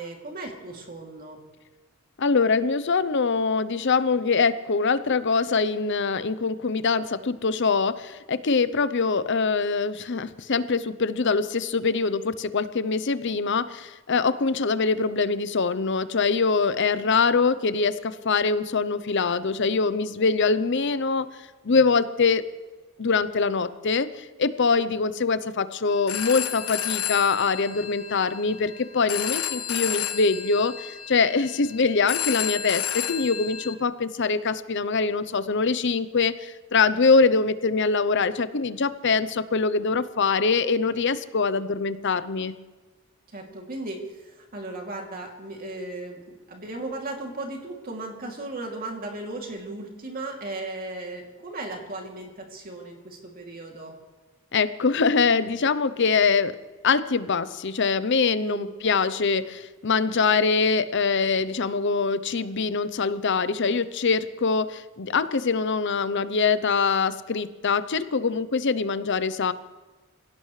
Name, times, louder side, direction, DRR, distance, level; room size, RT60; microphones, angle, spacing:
voice 1, 0.0-1.4 43.3-46.2 46.5-53.9 58.4-58.7, right 2 dB, 45° right, 1 dB, 2.8 m, -36 dB
voice 2, 2.2-21.3 21.6-22.5 23.0-42.5 54.5-56.6 56.8-69.5, left 4 dB, 55° left, 13 dB, 0.7 m, -23 dB
Telephone, 25.9-33.7, left 10 dB, 80° left, 1.2 m, -32 dB
26.5 x 17.0 x 3.3 m, 1.3 s
head